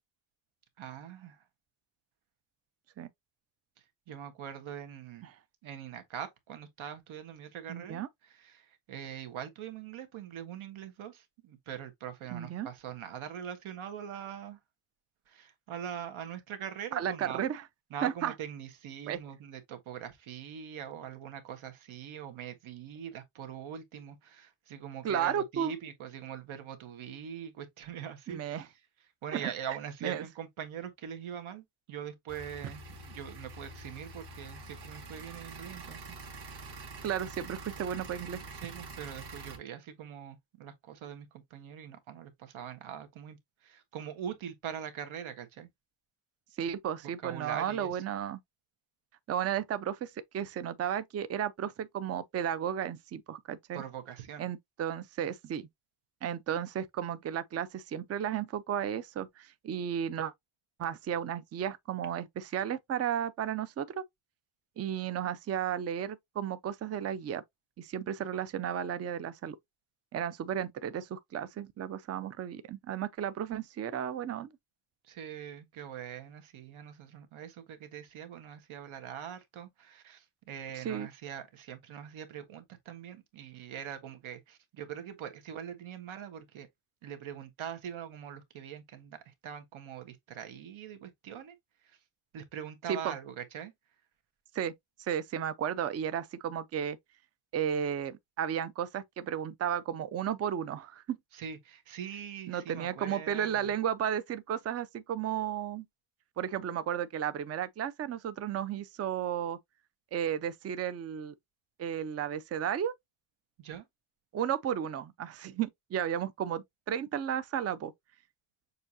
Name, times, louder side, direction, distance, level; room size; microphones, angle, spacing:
voice 1, 0.8-1.4 4.1-5.3 5.6-14.6 15.3-17.4 17.9-28.7 29.2-36.2 36.6-36.7 38.4-45.7 47.0-48.0 53.7-54.4 75.0-86.7 87.0-91.6 91.8-92.0 92.3-93.7 101.3-103.7 113.6-113.8, right 9 dB, 80° right, 1.3 m, -43 dB
voice 2, 7.7-8.1 12.3-12.7 16.9-17.6 18.0-18.3 19.1-19.2 25.0-25.7 28.3-28.6 29.3-29.5 30.0-30.3 37.0-38.4 46.6-48.4 49.3-53.8 54.4-55.7 56.2-60.3 60.8-64.0 64.8-67.4 67.8-69.6 70.1-74.5 80.8-81.1 92.9-93.1 94.5-94.7 95.0-97.0 97.5-101.2 102.5-105.9 106.4-109.6 110.1-111.3 111.8-112.9 114.3-117.9, right 9 dB, 35° right, 0.4 m, -33 dB
sound 1, 32.3-39.6, right 3 dB, 50° right, 1.7 m, -46 dB
6.7 x 2.7 x 2.7 m
wide cardioid pair, 170°, 48 cm